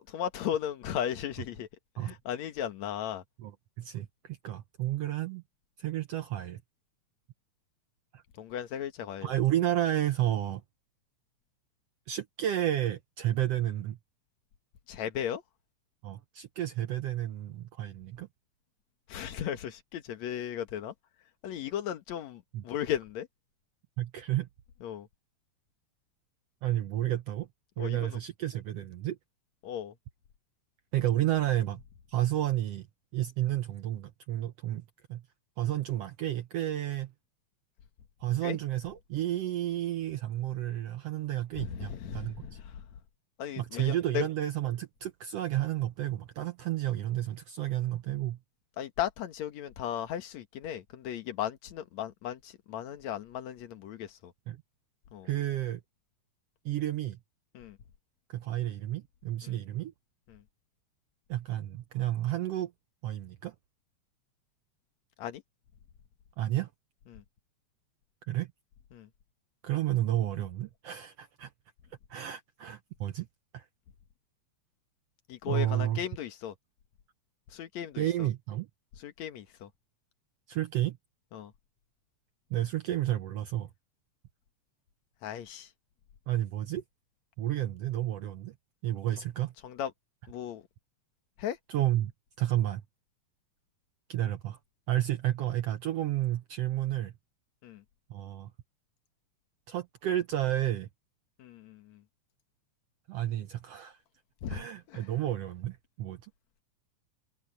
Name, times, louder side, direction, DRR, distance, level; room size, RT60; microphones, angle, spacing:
voice 1, 0.1-1.7 2.0-3.2 8.4-9.3 14.9-15.4 19.1-20.9 21.4-23.3 24.8-25.1 27.8-28.2 29.6-29.9 38.4-38.6 41.6-42.6 43.4-44.3 48.8-54.3 55.1-55.3 57.5-57.8 59.4-59.6 60.3-60.4 65.2-65.4 67.1-67.2 68.9-69.1 75.3-76.5 77.5-78.0 79.0-79.7 81.3-81.5 85.2-85.7 89.6-89.9 90.3-90.6 91.4-91.6 97.6-97.8 101.4-102.0 104.4-104.6 104.9-105.0, left 10 dB, 65° left, 2.6 m, -36 dB
voice 2, 3.8-5.4 5.8-6.6 8.1-8.2 9.2-10.6 12.1-14.0 16.0-18.3 22.5-22.6 24.0-24.5 26.6-27.5 27.8-29.2 30.9-31.8 32.1-32.9 33.1-35.2 35.6-37.1 38.2-42.6 43.6-48.4 54.5-54.6 55.2-55.8 56.6-57.2 58.3-59.9 61.3-62.7 63.0-63.5 66.4-66.7 68.3-68.5 69.6-71.5 72.1-73.3 73.5-73.6 75.5-76.0 78.0-78.7 80.5-81.0 82.5-83.7 86.3-86.8 87.4-88.5 88.8-89.5 91.7-92.1 92.4-92.8 94.1-94.6 94.9-97.1 98.1-98.5 99.7-100.9 103.1-104.0 104.5-106.3, right 13 dB, 75° right, 1.5 m, -31 dB
open air
omnidirectional pair, 3.5 m